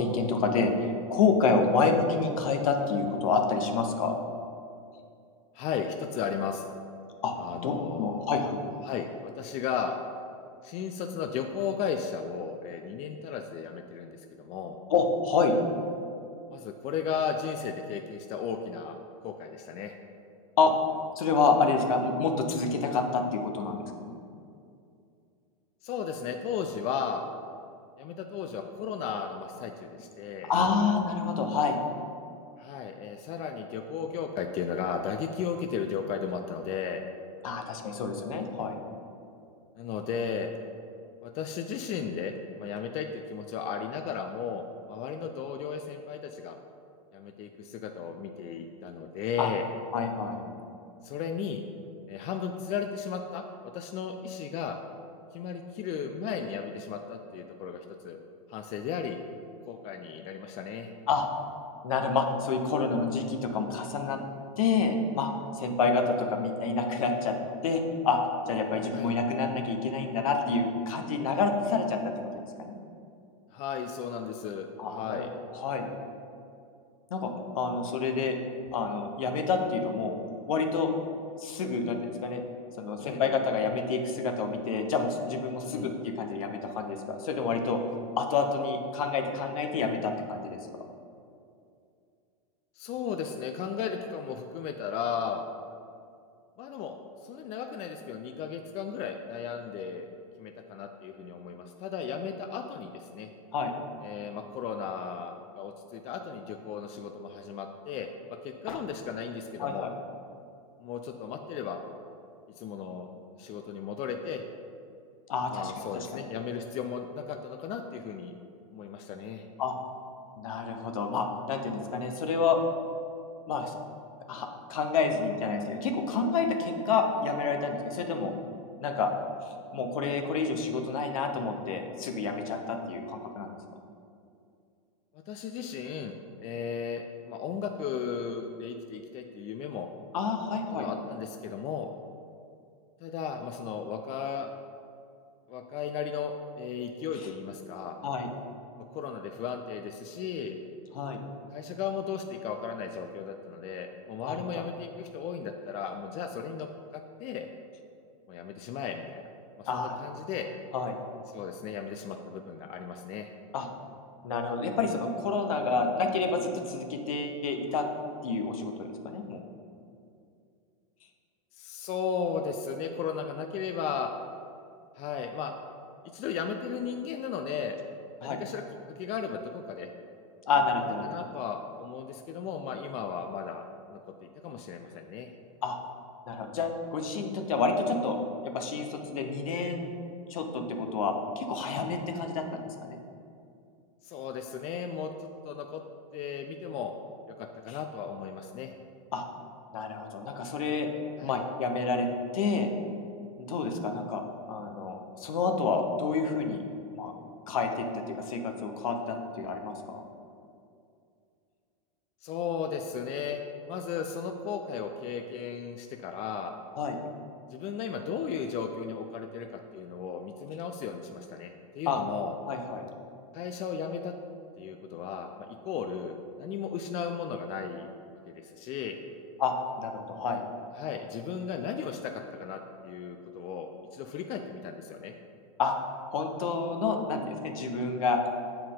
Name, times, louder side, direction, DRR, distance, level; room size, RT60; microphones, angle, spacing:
voice 1, 0.0-4.2 7.2-7.3 7.6-8.6 14.9-15.6 20.6-20.7 21.2-24.2 30.5-31.8 37.4-38.8 49.4-49.5 49.9-50.4 61.1-61.2 61.8-64.2 64.6-65.3 65.5-67.3 67.6-68.2 68.5-72.1 72.6-72.7 74.8-75.2 75.5-75.9 77.1-78.4 78.7-80.1 80.5-80.9 81.4-82.4 82.8-87.8 88.2-90.6 103.5-103.7 108.7-108.8 109.6-109.9 115.3-116.1 119.6-119.7 120.4-122.6 123.5-123.7 124.3-128.3 128.8-129.1 129.7-133.5 140.1-140.9 148.0-148.3 150.9-151.2 154.3-154.6 159.7-160.0 160.7-161.0 163.5-163.7 164.2-167.8 168.2-169.4 178.2-178.4 180.5-181.1 185.6-185.8 186.3-188.2 188.4-189.9 190.3-193.0 199.1-199.2 199.7-200.9 201.2-202.1 202.3-202.7 203.4-204.2 204.5-206.6 206.9-207.1 207.5-210.0 216.7-217.0 221.9-222.0 222.5-222.8 229.4-230.4 235.6-235.7 236.1-238.2, left 4 dB, 70° left, 5 dB, 0.8 m, -28 dB
voice 2, 5.5-6.7 7.4-8.2 8.8-10.0 10.6-14.8 16.5-20.0 25.8-27.2 28.0-30.5 32.6-37.0 39.8-40.5 41.2-46.6 47.1-49.7 51.0-51.6 52.1-54.8 55.3-58.2 58.5-59.2 59.7-60.9 68.9-69.1 73.5-75.3 83.0-83.2 85.7-85.9 92.8-95.4 96.6-96.9 97.2-100.1 100.4-103.3 104.0-109.9 110.8-111.8 112.6-113.1 113.4-114.4 115.5-118.3 118.7-119.5 135.3-136.2 136.4-139.9 140.5-141.9 143.0-144.5 145.5-148.0 148.9-150.6 151.5-157.5 158.3-159.2 159.6-160.5 161.3-163.3 171.5-174.1 175.0-175.5 176.1-177.8 178.2-178.6 179.0-179.9 180.7-183.6 183.9-185.3 194.0-195.8 196.1-196.9 197.3-198.7 201.2-201.4 212.2-213.4 213.7-216.5 217.5-222.3 223.3-224.1 224.6-227.9 228.3-229.0 230.2-230.3 230.8-235.1, left 7 dB, 35° left, 5 dB, 0.4 m, -35 dB
7.3 x 4.5 x 3.7 m, 2.4 s
hypercardioid pair, 110°, 18 cm